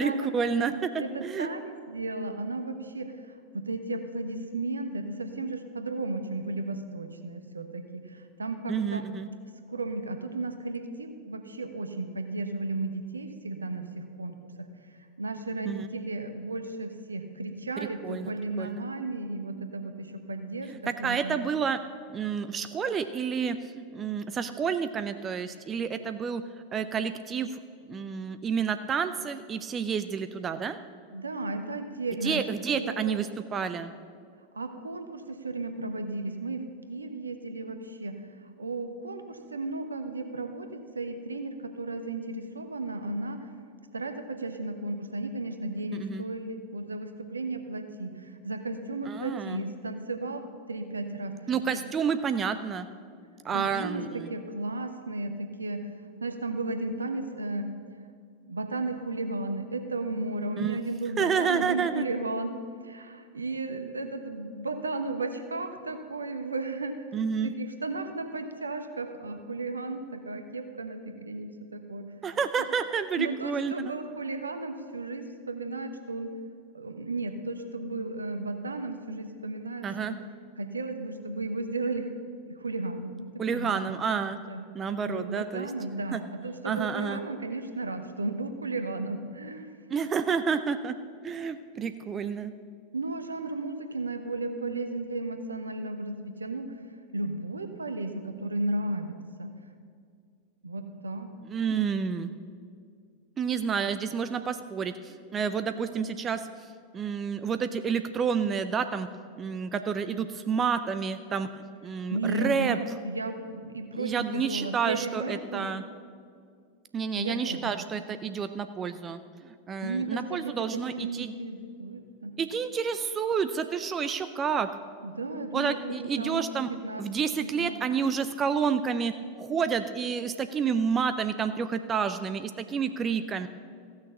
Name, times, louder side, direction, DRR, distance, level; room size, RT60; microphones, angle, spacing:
voice 1, 0.0-1.5 8.7-9.3 15.6-15.9 18.0-18.9 20.7-21.8 22.1-27.6 27.8-30.8 32.2-33.9 45.9-46.2 49.1-49.6 51.5-52.9 53.4-54.3 60.6-60.8 61.2-62.0 67.1-67.6 72.2-74.0 79.8-80.1 83.4-84.4 84.7-85.7 86.1-86.2 86.6-87.2 89.9-91.0 91.2-92.5 101.5-102.3 103.4-109.1 109.4-112.8 113.9-115.8 116.9-121.3 122.4-124.7 125.5-126.7 127.0-133.5, right 6 dB, 25° right, 10 dB, 0.4 m, -30 dB
voice 2, 1.0-9.1 9.7-14.7 15.2-20.7 21.0-21.4 31.1-32.4 32.7-33.2 34.5-38.2 38.4-43.5 43.9-50.4 50.7-51.3 51.7-51.8 53.5-55.9 56.2-57.7 58.5-67.0 67.4-72.1 73.2-76.4 76.7-80.2 80.6-82.1 82.5-83.9 84.5-84.7 85.1-89.8 92.9-96.7 97.1-99.5 100.6-101.3 112.1-115.7 117.2-117.7 119.8-122.3 125.0-126.4 126.7-127.0 127.6-127.8, right 2 dB, 75° right, 7 dB, 0.9 m, -34 dB
15.0 x 6.4 x 7.0 m, 2.2 s
figure-of-eight pair, 90°, 0 cm